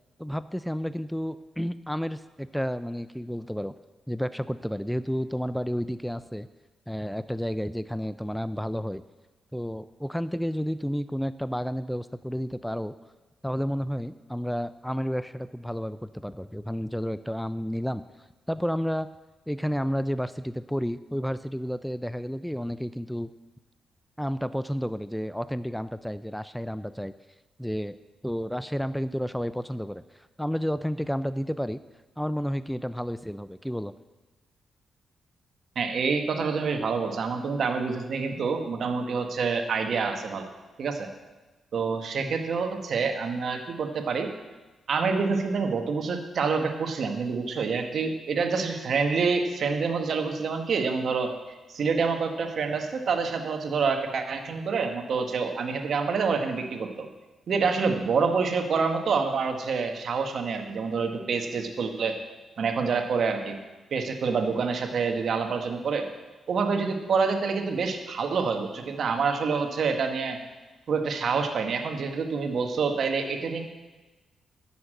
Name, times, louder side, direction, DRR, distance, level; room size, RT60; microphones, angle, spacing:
voice 1, 0.2-3.7 4.1-6.5 6.9-9.0 9.5-12.9 13.4-18.0 18.5-19.1 19.5-23.3 24.2-27.1 27.6-28.0 28.2-31.8 32.2-33.9 42.2-42.3, equal, ahead, 14 dB, 0.4 m, -31 dB
voice 2, 35.7-40.5 40.8-41.1 41.7-44.3 44.9-51.3 51.7-57.1 57.5-62.2 62.6-63.6 63.9-66.1 66.5-70.4 70.9-73.7, right 5 dB, 65° right, 5 dB, 1.5 m, -27 dB
11.0 x 7.2 x 7.7 m, 1.2 s
cardioid pair, 65°, 0 cm